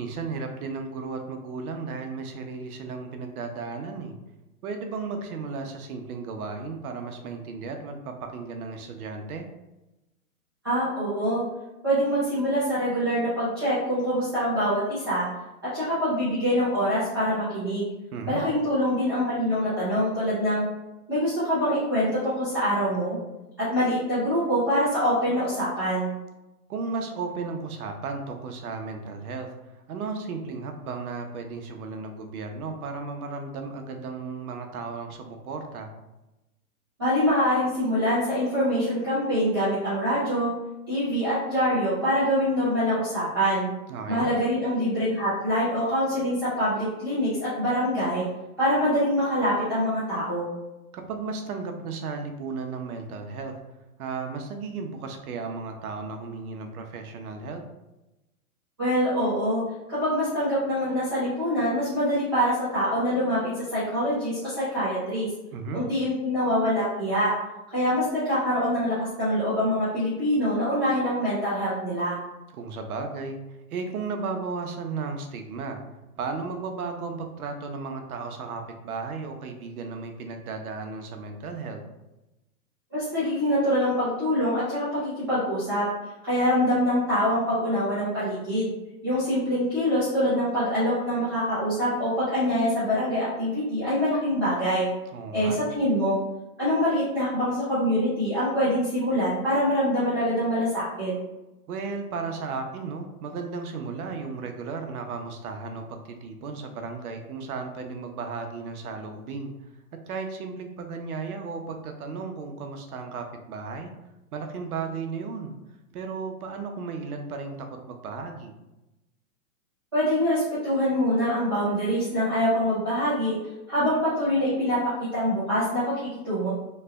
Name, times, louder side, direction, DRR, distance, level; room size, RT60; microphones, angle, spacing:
voice 1, 0.0-4.2 4.6-9.5 18.1-18.4 26.7-29.5 29.9-35.9 43.9-44.3 50.9-53.5 54.0-57.6 65.5-65.8 72.5-73.4 73.7-75.8 76.2-81.8 95.1-95.6 101.7-109.5 110.1-113.9 114.3-115.5 115.9-118.5, right 4 dB, 80° right, 4 dB, 0.7 m, -34 dB
voice 2, 10.6-11.4 11.8-15.3 15.7-17.9 18.2-20.6 21.1-23.2 23.6-26.1 37.0-40.5 40.9-43.7 44.1-48.3 48.6-50.5 58.8-59.6 59.9-65.3 65.7-67.3 67.7-72.2 82.9-85.9 86.2-88.7 89.0-94.9 95.3-96.2 96.6-101.1 119.9-123.4 123.7-126.5, equal, 20° right, -14 dB, 0.4 m, -25 dB
3.2 x 2.2 x 3.4 m, 1.0 s
hypercardioid pair, 170°, 44 cm